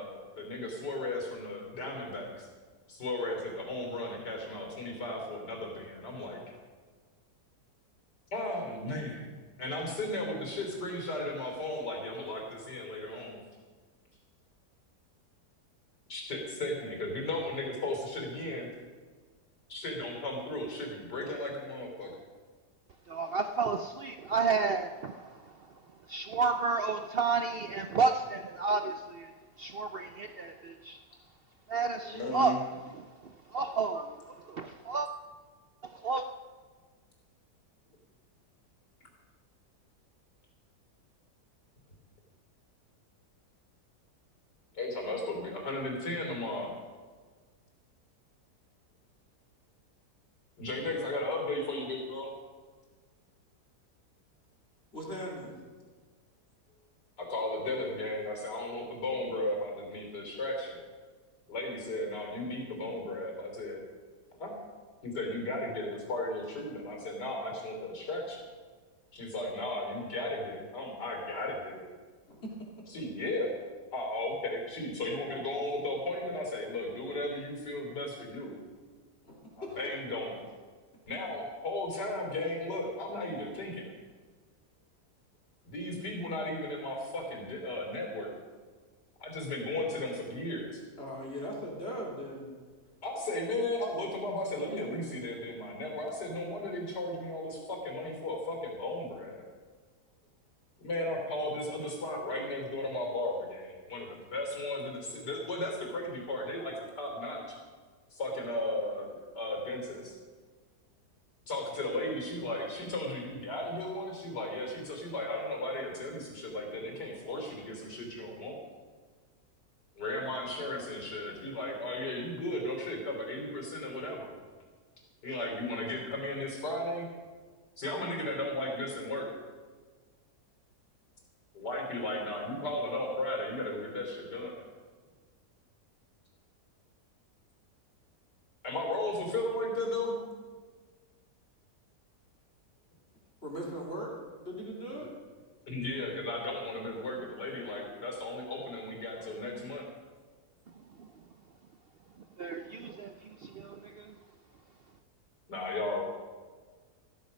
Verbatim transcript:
the nigga Suarez from the Diamondbacks. Suarez hit the home run and cashed him out twenty-five for another band. I'm like, oh man. And I'm sitting there with the shit screenshotted in my phone, like, yeah, I'm gonna lock this in later on. Shit sick me, because you know when niggas post the shit again, shit don't come through. Shit be breaking like a motherfucker. Dog, I fell asleep. I had Schwarber, Ohtani, and Buxton, and obviously Schwarber ain't hit that bitch. Man, it's just up. Uh-oh. Up. Up. They talking about it's supposed to be one hundred ten tomorrow. J-Nix, I got an update for you, big bro. What's that? I called the dinner gang. I said, I don't want the bone grab. I just need the distraction. Lady said, no, you need the bone grab. I said, huh? He said, you gotta get it as part of your treatment. I said, no, I just want the distraction. She's like, no, you gotta get it. I'm, I gotta get it. See, yeah. Oh, okay. She, so you want me to go on with the appointment? I say, look, do whatever you feel is best for you. Bang, don't. Now, whole time, gang, look, I'm not even thinking. These people not even in my fucking uh, network. I just been going to them for years. Oh, uh, yeah, that's a dub, then. I say, man, I looked them up. I said, let me at least see that in my network. I said, no wonder they charge me all this fucking money for a fucking bone grab. Man, I called this other spot right next door to my barber, gang. One of the best ones in the city. Well, that's the crazy part. They like the top-notch fucking uh, uh, dentist. Talking to the lady, she like, she told you you gotta get one? She like, yeah, she told, she like, I don't know why they tell me some shit like that. They can't force you to get some shit you don't want. Ran my insurance and shit. She like, oh yeah, you good, no shit, cover eighty percent or whatever. He like, you wanna get, come in this Friday? See, I'm a nigga that don't like missing work. Wife be like, nah, you call it on Friday, you gotta get that shit done. Am I wrong for feeling like that though? For missing work? Did you do it? Yeah, because I don't want to miss work with the lady. Like, that's the only opening we got till next month. They're using P C O, nigga? Nah, y'all.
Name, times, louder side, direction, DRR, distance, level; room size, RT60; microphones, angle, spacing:
voice 1, 0.0-2.5 2.9-6.4 8.3-9.2 9.6-13.4 16.1-18.7 19.7-22.2 32.0-32.6 44.7-46.7 50.6-52.3 57.2-60.8 61.5-63.8 64.4-64.5 65.0-68.4 69.1-71.9 72.9-73.6 73.9-78.5 79.6-80.4 81.1-83.9 85.7-88.3 89.2-90.8 93.0-99.4 100.8-107.6 108.1-110.1 111.5-118.6 120.0-124.3 125.2-127.1 127.8-129.3 131.5-134.6 138.6-140.2 145.7-149.9 155.5-156.0, left 1 dB, 80° left, 1 dB, 4.1 m, -35 dB
voice 2, 23.1-25.3 26.1-29.3 29.6-31.0 31.7-32.5 33.5-34.2 34.5-35.1 36.0-36.2 152.4-152.6 153.4-154.1, right 4 dB, 80° right, 7 dB, 0.5 m, -31 dB
voice 3, 54.9-55.5 72.3-72.5 79.2-79.8 91.0-92.5 143.4-144.1 144.4-145.1 149.1-149.6, equal, 35° left, -2 dB, 3.5 m, -40 dB
14.5 x 14.0 x 5.3 m, 1.5 s
omnidirectional pair, 1.8 m